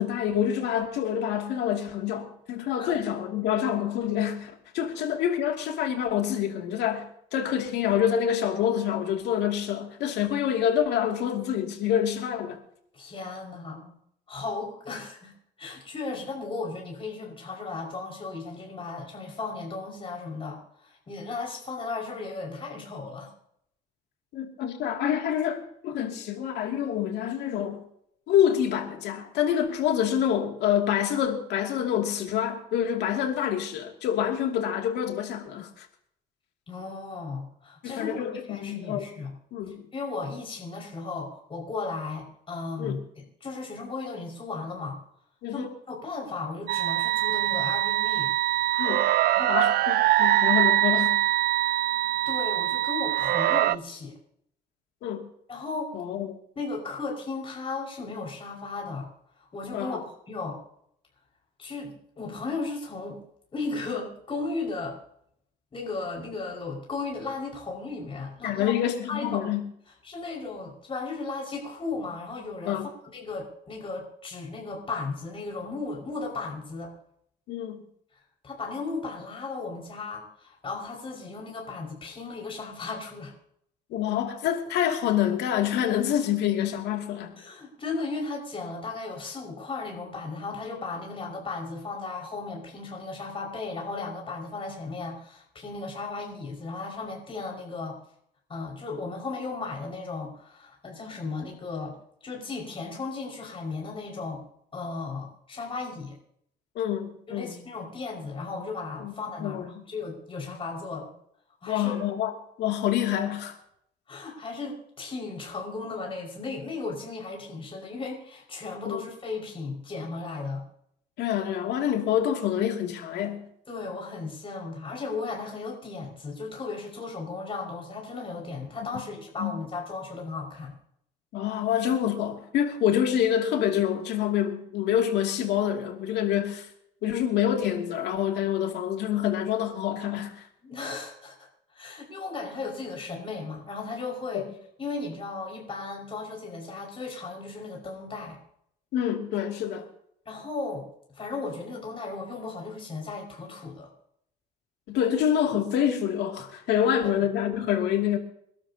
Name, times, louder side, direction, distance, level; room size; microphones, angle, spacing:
voice 1, 0.0-12.6 24.3-27.8 28.3-35.9 37.8-39.1 39.5-39.8 42.8-43.0 45.4-45.7 48.8-49.0 49.5-51.2 55.0-55.2 55.9-56.3 59.7-60.0 68.4-69.6 72.6-72.9 77.5-77.8 83.9-87.3 106.7-107.6 109.0-109.1 109.4-109.8 111.7-113.6 118.8-119.0 121.2-123.4 129.4-129.5 131.3-136.7 137.0-140.4 144.3-144.4 148.9-149.9 154.9-158.2, left 10 dB, 80° left, 2.6 m, -27 dB
voice 2, 12.9-14.0 14.3-15.3 15.6-23.3 36.7-38.2 38.5-39.3 39.9-45.0 45.5-48.3 49.4-49.5 52.3-54.1 55.5-55.9 56.6-59.1 59.5-60.6 61.6-63.2 63.5-65.0 65.7-68.7 69.1-69.5 70.0-76.9 78.4-83.3 87.4-98.0 98.5-102.0 102.2-104.4 104.7-106.2 107.3-111.1 111.6-112.0 114.1-120.6 123.7-130.7 140.6-144.5 144.8-148.4 150.3-150.9 151.1-153.9, left 3 dB, 30° left, 5.6 m, -35 dB
sound 1, 46.7-53.8, right 14 dB, 65° right, 0.5 m, -23 dB
27.5 x 12.5 x 2.9 m
cardioid pair, 110°, 17 cm